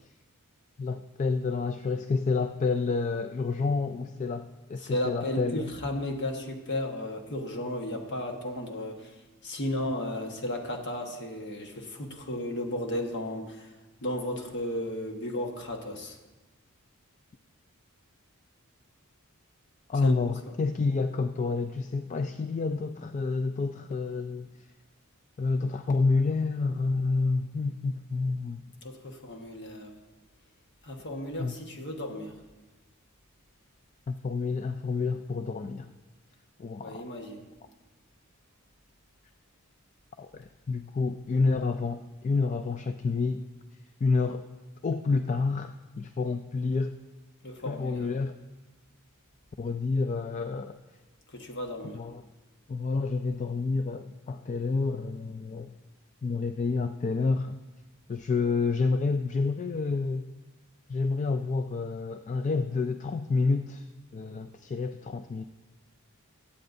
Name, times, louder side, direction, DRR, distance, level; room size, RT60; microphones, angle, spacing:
voice 1, 0.8-5.7 19.9-24.5 25.4-28.6 31.4-31.6 34.1-35.9 36.6-37.1 40.2-43.4 44.0-44.4 44.8-47.0 47.7-48.3 49.6-50.8 51.9-52.1 52.7-55.7 56.2-57.6 58.1-60.3 60.9-63.9 64.1-65.4, left 4 dB, 35° left, 7 dB, 0.3 m, -29 dB
voice 2, 4.8-16.2 19.9-20.2 28.8-29.9 30.8-32.4 36.8-37.4 47.4-48.1 51.3-52.0, left 1 dB, 55° left, 3 dB, 1.4 m, -34 dB
21.0 x 8.6 x 2.7 m, 1.2 s
head